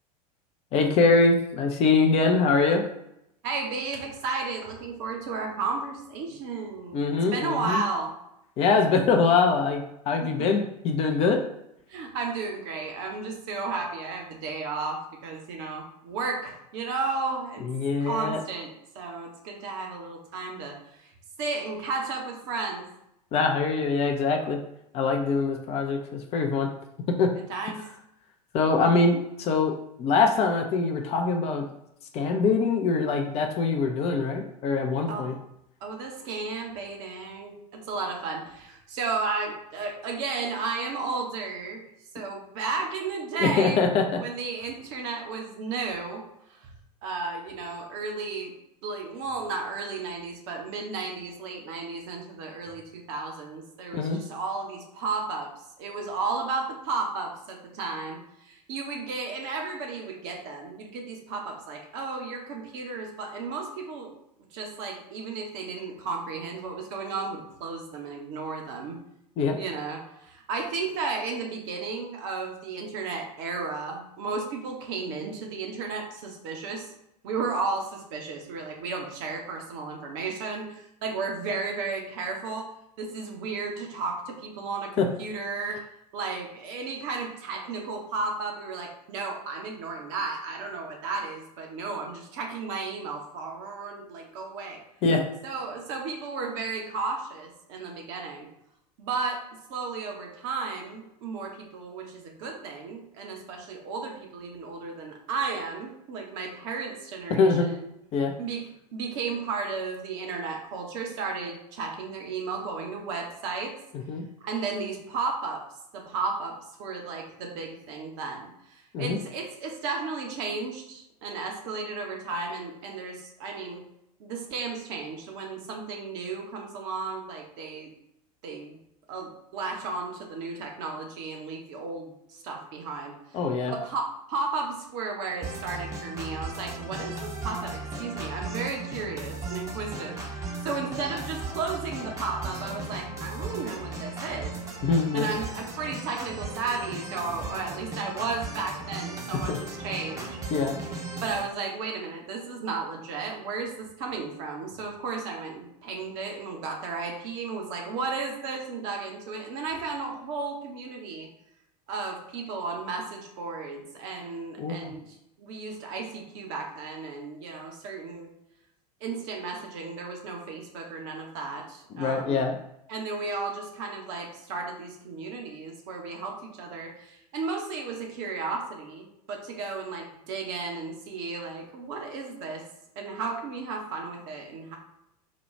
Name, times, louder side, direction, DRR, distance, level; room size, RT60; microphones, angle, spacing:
voice 1, 0.7-2.8 6.9-7.8 8.6-11.4 17.6-18.4 23.3-24.6 24.9-26.7 27.1-27.3 28.5-31.7 32.1-35.3 43.4-44.2 53.9-54.2 69.4-69.6 85.0-85.1 95.0-95.2 107.3-107.7 108.1-108.3 113.9-114.2 118.9-119.2 133.3-133.7 144.8-145.3 149.5-149.6 150.5-150.8 164.6-164.9 171.9-172.6, left 4 dB, 30° left, 4 dB, 0.5 m, -23 dB
voice 2, 3.4-8.1 10.2-10.5 11.9-17.6 18.0-18.7 18.9-21.1 21.4-22.9 27.5-27.8 35.1-35.3 35.8-41.8 42.1-43.9 44.2-46.2 46.5-46.7 47.0-48.5 48.8-55.5 55.8-64.1 64.5-69.0 69.6-76.9 77.2-82.7 83.0-85.8 86.1-94.8 95.4-98.5 99.0-99.4 99.7-107.8 108.4-113.7 114.4-115.6 115.9-123.8 124.2-127.9 128.4-128.8 129.1-132.1 132.4-133.2 133.7-134.0 134.3-144.5 145.1-150.4 151.2-161.3 161.9-168.3 169.0-172.4 172.9-182.7 183.0-184.8, right 4 dB, 45° right, 1 dB, 0.9 m, -34 dB
sound 1, 135.4-151.4, right 2 dB, 15° right, 0.7 m, -36 dB
4.1 x 2.2 x 3.2 m, 0.80 s
figure-of-eight pair, 85°, 21 cm